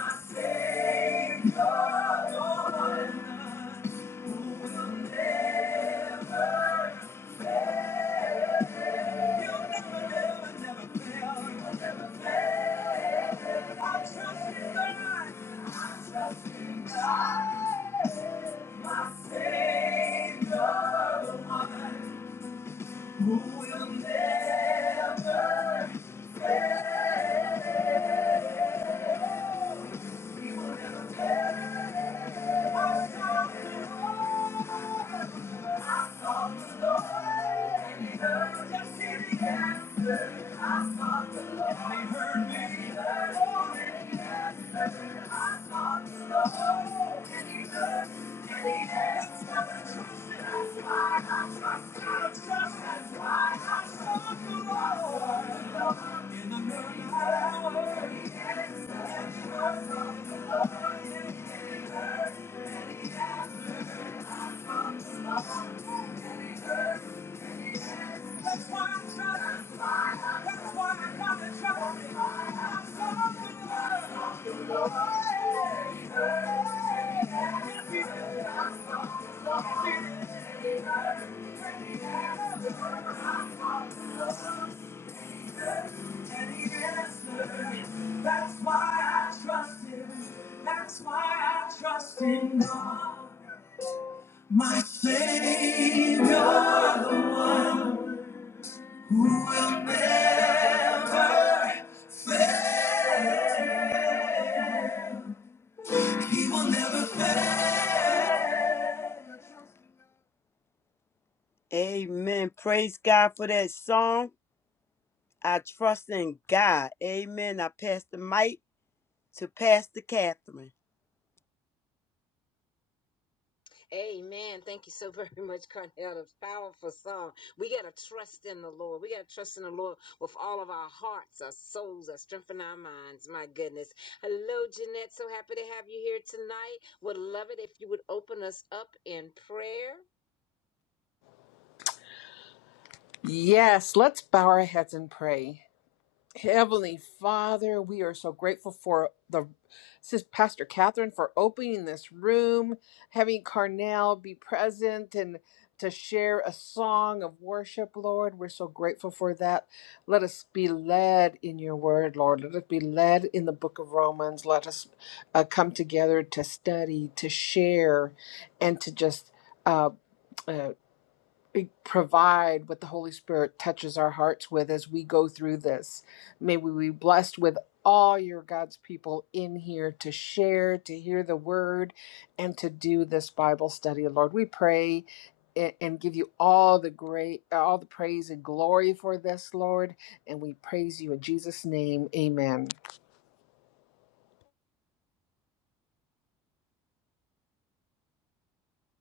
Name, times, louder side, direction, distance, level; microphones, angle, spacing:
voice 1, 0.0-105.5 105.8-109.7 111.7-114.3 115.4-118.6 119.4-120.7, left 5 dB, 20° left, 0.3 m, -30 dB
voice 2, 123.7-140.0, left 6 dB, 35° left, 6.4 m, -39 dB
voice 3, 141.8-142.5 143.2-145.6 146.3-152.8 153.1-155.4 155.8-169.2 169.7-170.0 170.5-170.7 171.5-185.3 185.6-193.0, left 27 dB, 75° left, 0.5 m, -27 dB
hypercardioid pair, 65°, 14 cm